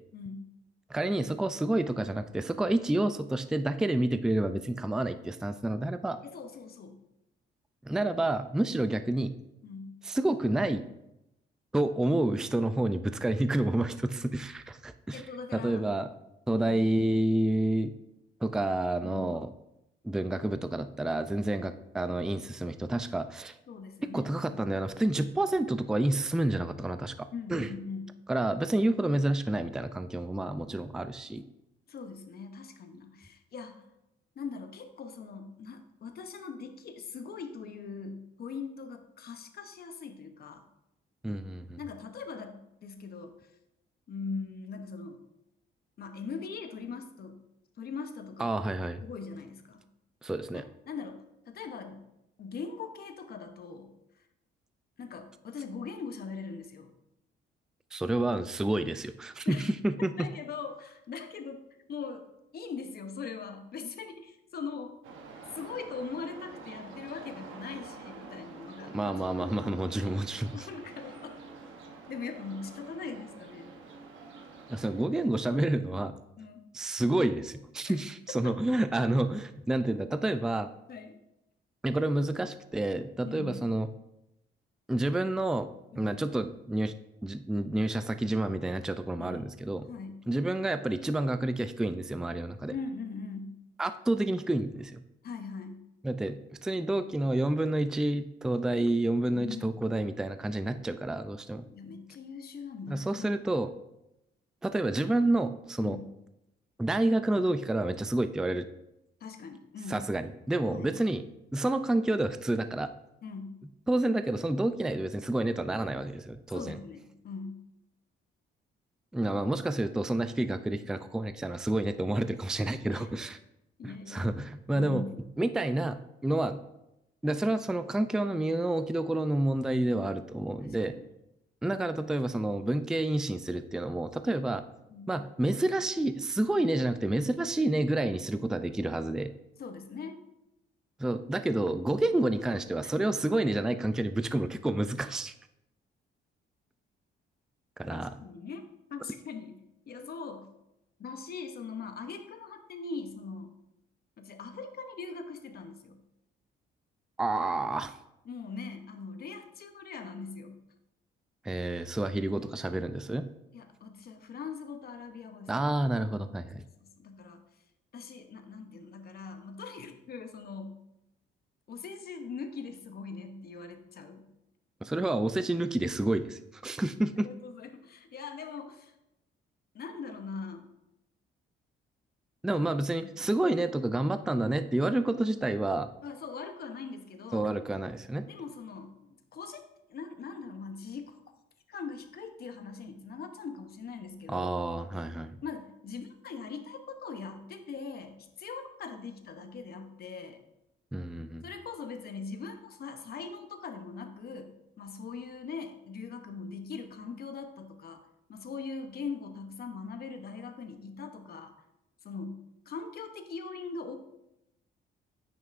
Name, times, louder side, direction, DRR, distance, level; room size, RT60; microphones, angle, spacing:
voice 1, 0.1-0.5 6.2-7.0 8.6-8.8 9.6-10.0 15.1-15.9 16.5-16.8 19.0-19.3 23.7-24.7 27.3-28.1 31.9-33.8 34.4-40.6 41.8-43.4 44.1-45.2 46.0-47.4 47.8-48.5 49.0-49.8 50.5-52.1 52.4-53.9 55.0-56.9 59.4-59.7 60.0-61.6 61.9-62.3 62.5-65.0 65.5-69.9 70.5-71.4 72.1-73.7 76.4-76.6 77.8-77.9 78.4-78.5 80.9-81.1 83.2-83.6 85.9-86.2 89.1-89.5 89.8-90.2 92.7-93.6 95.2-95.8 99.3-99.7 101.6-103.3 105.8-106.1 109.2-110.0 110.7-110.9 113.2-113.6 116.5-117.6 122.9-123.0 123.8-124.3 124.7-125.1 130.6-131.1 134.9-135.2 139.6-140.2 142.8-142.9 147.9-148.6 148.9-150.5 151.0-153.5 154.2-156.0 158.3-160.6 163.5-165.6 166.8-167.4 167.9-170.8 171.7-174.3 177.2-178.9 179.7-180.7 183.2-183.3 186.0-187.5 188.2-188.9 189.3-189.6 189.9-191.2 191.7-194.5 195.4-200.4 201.4-211.5 212.0-212.4 212.7-213.9, left 5 dB, 50° left, 8 dB, 0.8 m, -41 dB
voice 2, 0.9-6.2 7.8-9.4 10.0-10.8 11.7-15.2 15.5-16.1 16.5-17.9 18.4-19.5 20.0-23.5 24.0-27.7 28.3-31.4 41.2-41.8 48.4-49.0 50.2-50.6 57.9-60.3 68.9-70.7 74.7-76.1 76.7-80.7 81.8-83.9 84.9-85.7 86.0-86.9 87.2-89.9 90.3-92.7 93.8-95.0 96.0-101.6 102.9-103.7 104.6-106.0 106.8-108.7 109.9-111.2 111.5-112.9 113.9-116.8 119.1-123.4 123.8-125.0 125.4-126.6 127.2-131.0 131.6-134.6 135.1-139.3 141.0-145.3 147.8-148.2 157.2-158.0 161.4-163.3 165.5-166.6 174.8-177.3 182.4-185.9 187.3-188.2 194.3-195.4 200.9-201.4, right 1 dB, 5° right, 11 dB, 0.3 m, -29 dB
sound 1, 65.0-75.1, right 4 dB, 80° right, 0.9 m, -47 dB
9.3 x 5.5 x 2.5 m, 0.87 s
cardioid pair, 90°, 20 cm